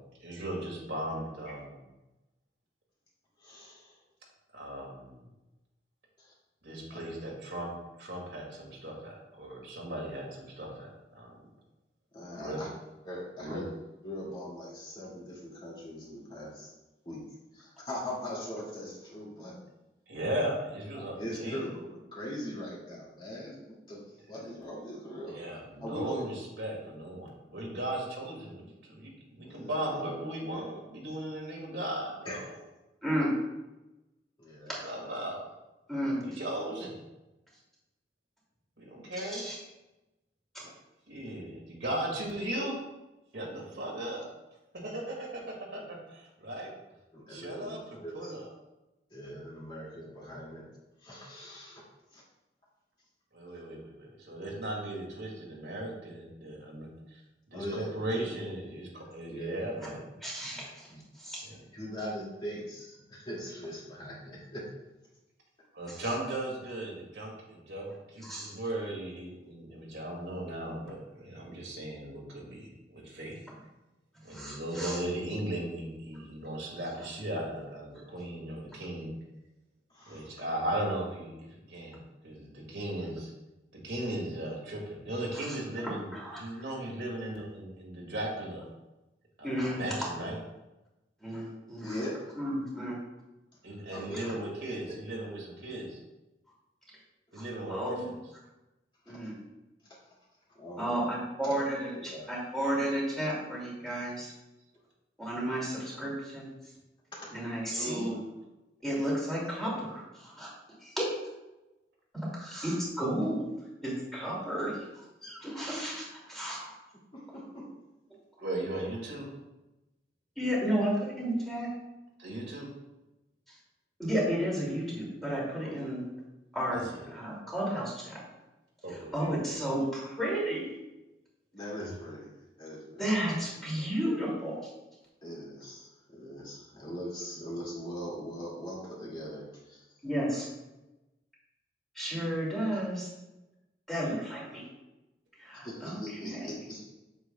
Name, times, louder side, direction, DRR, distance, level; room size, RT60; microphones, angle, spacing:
voice 1, 0.2-1.8 4.5-5.3 6.6-7.7 8.0-11.4 12.4-12.6 13.4-13.6 20.1-21.6 25.3-26.3 26.6-32.5 34.8-35.4 36.2-37.0 38.8-39.5 41.1-42.8 43.3-44.3 44.8-46.7 47.3-48.4 53.3-57.2 57.5-60.1 61.4-61.6 65.7-73.4 74.2-79.1 80.1-83.3 83.7-86.1 86.4-88.6 89.4-90.4 93.6-96.0 97.3-98.2 107.7-108.2 118.4-119.3 122.2-122.7 125.6-125.7 126.7-127.1 128.8-129.6, right 1 dB, 90° right, -2 dB, 2.0 m, -37 dB
voice 2, 3.4-4.0 6.2-6.3 6.9-7.0 12.1-12.7 13.0-13.7 14.0-16.7 17.0-19.6 21.1-26.2 26.8-26.9 29.4-30.0 32.2-32.4 34.4-35.1 40.6-40.7 47.1-48.4 49.1-50.7 51.0-51.8 52.1-52.2 53.5-53.6 57.5-57.9 58.2-58.3 59.0-59.5 60.4-60.6 60.9-61.0 61.7-64.7 79.9-80.3 91.8-92.1 93.7-94.2 94.8-94.9 95.2-95.3 99.0-99.3 99.8-100.2 100.5-101.0 101.4-101.6 101.9-102.3 107.2-107.3 117.1-117.7 131.5-133.1 135.2-140.0 145.6-146.9, equal, 30° left, -6 dB, 2.2 m, -41 dB
voice 3, 33.0-33.3 35.9-36.2 39.2-39.5 40.5-40.6 60.2-60.9 61.2-61.4 66.0-66.1 68.2-68.5 74.3-75.0 85.3-85.6 86.1-86.6 89.4-89.8 91.2-91.9 92.4-93.0 97.3-98.1 99.1-99.3 100.8-101.8 102.0-104.3 105.2-106.5 107.3-108.1 108.8-110.5 110.8-111.1 112.1-113.5 113.8-116.7 120.4-121.7 123.5-123.6 124.0-126.0 126.5-128.2 129.1-130.6 133.0-134.7 140.0-140.5 141.9-143.1 143.9-144.6 145.4-146.0, equal, ahead, -6 dB, 2.4 m, -33 dB
7.8 x 7.1 x 2.3 m, 1.0 s
head